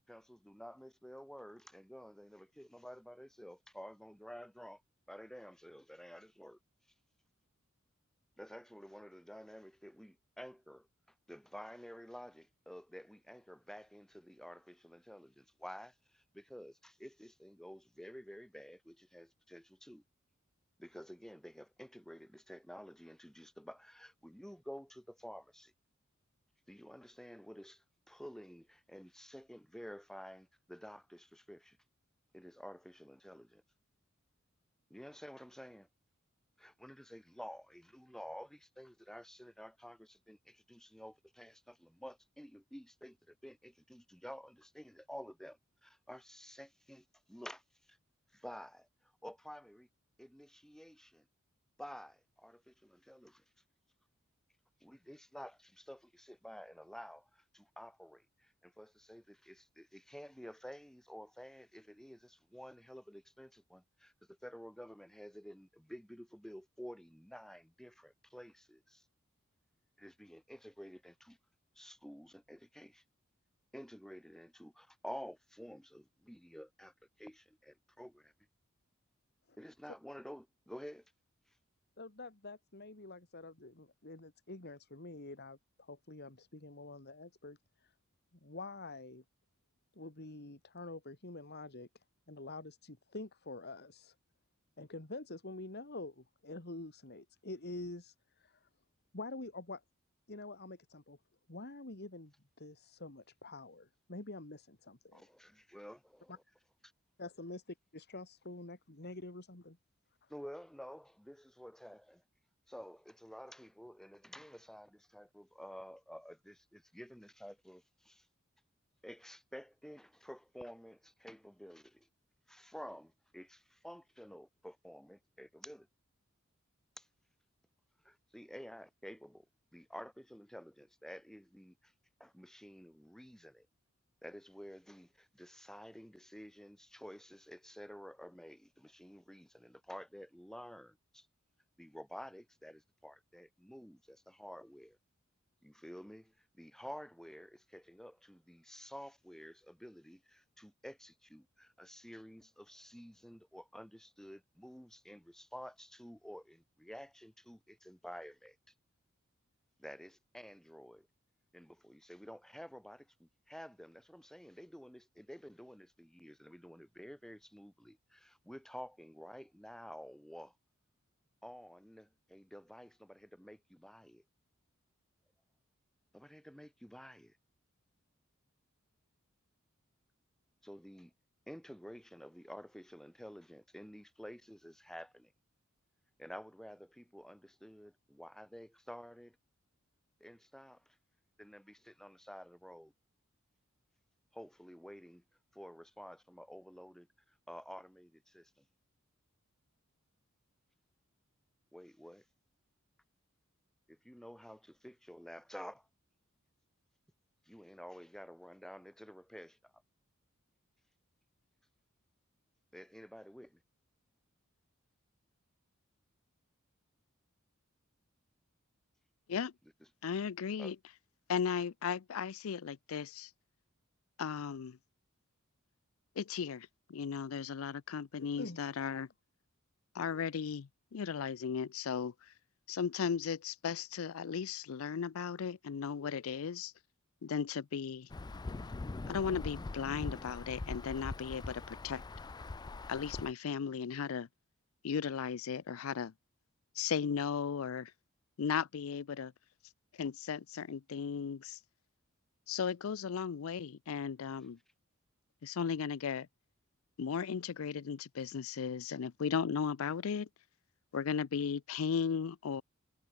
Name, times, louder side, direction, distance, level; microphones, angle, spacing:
voice 1, 0.1-4.8 5.1-6.6 8.4-10.9 11.3-20.0 20.8-25.7 26.7-31.8 32.3-33.6 34.9-35.9 36.6-47.6 47.9-48.0 48.3-49.9 50.2-51.2 51.8-53.4 54.8-69.0 70.0-71.4 71.7-73.0 73.7-78.3 79.6-81.0 105.1-106.4 110.3-112.2 112.7-118.3 119.0-122.1 122.5-125.9 127.0-127.1 128.0-129.5 129.7-131.9 132.2-133.7 134.2-141.3 141.8-145.0 145.6-158.6 159.8-161.1 161.5-170.5 171.4-174.2 176.1-177.4 180.6-181.1 181.5-185.3 186.2-189.4 190.2-191.0 191.4-192.9 194.3-195.2 195.5-198.6 201.7-202.2 203.9-205.9 207.5-209.7 212.7-213.6 220.6-220.7, equal, ahead, 3.0 m, -51 dB
voice 2, 82.0-87.9 88.4-89.2 90.0-91.9 92.3-94.1 94.8-98.7 99.1-99.8 100.3-101.2 101.5-105.2 106.3-106.4 107.2-109.8 110.2-110.3 228.2-228.6, left 2 dB, 50° left, 2.6 m, -47 dB
voice 3, 220.0-220.8 221.3-223.3 224.2-224.8 226.2-229.1 229.9-232.3 232.7-236.7 237.2-238.1 239.1-242.0 242.9-244.3 244.8-246.1 246.8-247.9 248.4-249.3 249.9-251.6 252.5-254.6 255.4-256.3 257.0-260.3 260.9-262.6, left 7 dB, 80° left, 0.5 m, -36 dB
Insect / Thunder / Rain, 238.1-243.3, left 3 dB, 20° left, 0.4 m, -42 dB
head